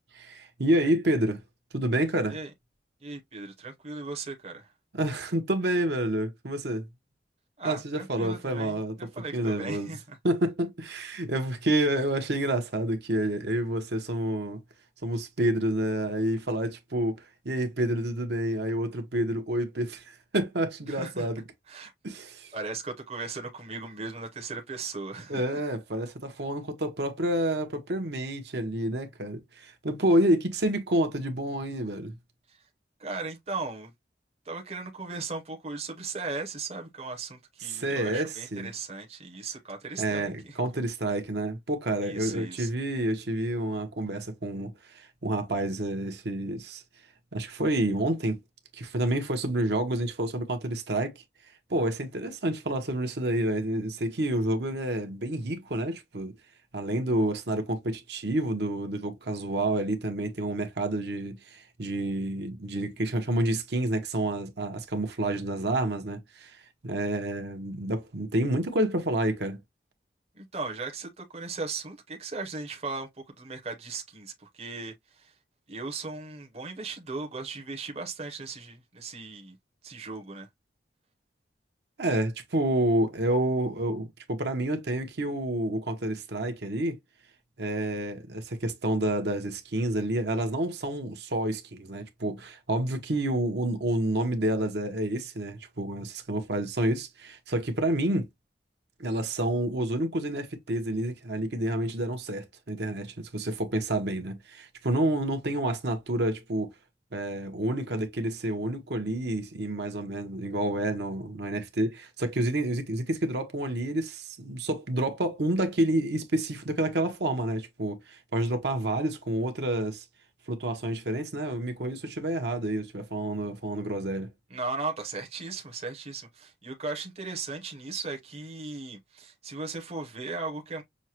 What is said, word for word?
E aí, Pedro? Tudo bem, E cara? aí, e aí, Pedro, tranquilo e você, cara? Tô bem, velho. Com você? Ah, Ah, você já falou, tranquilo foi mal, também. eu tô Já um falei que pouquinho tô bem. nervoso. É porque eu achei engraçado que eu e você somos, somos Pedros, né? Aí falar, tipo, e aí, Pedro, tudo bem? Aí o outro Pedro, oi, Pedro. Eu acho engraçado. Parece que eu tô conversando comigo mesmo na terceira pessoa. É, parece que você tá falando com a tua própria, própria mente ali, né, cara? Mas, pô, e aí, o que que você me conta de bom aí, velho? Cara, então, tava querendo conversar um pouco hoje sobre C S, sabe? Que é um assunto que eu acho bem C S? interessante. Isso, É, Counter-Strike. Counter-Strike, né? Pô, cara, eu, Isso, eu isso. tive, eu tive uma conversa com um rapaz, é, esses, acho que foi ontem, que foi, também foi sobre jogos, a gente falou sobre Counter-Strike. Pô, vai ser interessante falar sobre isso daí, velho. Eu sei que o jogo ele é bem rico, né? Tipo, além do cenário competitivo, do, do jogo casual ali, também tem um mercado de, de, de que eles chamam de skins, né? Que são as, as camuflagens das armas, né? É, dá- tem muita coisa pra falar aí, cara. Então, já que você tocou nesse assunto, o que que você acha da gente falar um pouco do mercado de skins? Porque eu sou um bom investidor, gosto de investir bastante nesse, nesse, nesse jogo, né? É, tipo, eu, eu tipo, para mim eu tenho que o, o Counter-Strike ali, é, essa questão da- das skins ali, elas não são só skins, né? Tipo, óbvio que o, o, o nome delas é, é esse, né? Tipo, essas camuflagens são isso. Só que pra mim, elas são os únicos N F Ts ali, ali que realmente deram certo na internet, né? Se você for pensar bem, né? Tipo, não, não tem uma assinatura, tipo, é, única daquele ser único ali e mais ou menos igual é no, no N F T. Só que os itens, os itens os itens que dropam ali, eles só dropam um daquele específico daquela, daquela forma, né? Tipo, pode dropar vários com outras flutuações diferentes, né? Eu me corrija se eu estiver errado aí, se eu estiver falando, falando groselha. Não, não, tá certíssimo, certíssimo. E o que eu acho interessante nisso é que, se você for ver, é algo que é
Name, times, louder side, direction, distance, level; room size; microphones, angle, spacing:
voice 1, 0.1-1.4 1.7-2.4 4.9-6.9 7.6-9.9 10.2-14.6 15.0-21.4 22.0-22.5 25.3-32.1 37.7-38.7 40.0-46.8 47.3-48.4 48.7-51.1 51.7-56.3 56.7-69.6 82.0-87.0 87.6-98.3 99.0-106.7 107.1-120.0 120.5-124.3, right 1 dB, 70° right, 1.0 m, -29 dB
voice 2, 3.0-4.7 7.6-10.2 20.9-21.3 21.7-21.9 22.2-22.3 22.5-25.4 32.5-32.6 33.0-33.9 34.4-40.6 42.0-42.7 70.3-75.3 75.7-79.6 79.8-80.5 124.5-130.8, right 3 dB, 35° right, 0.8 m, -37 dB
6.3 x 2.1 x 2.9 m
head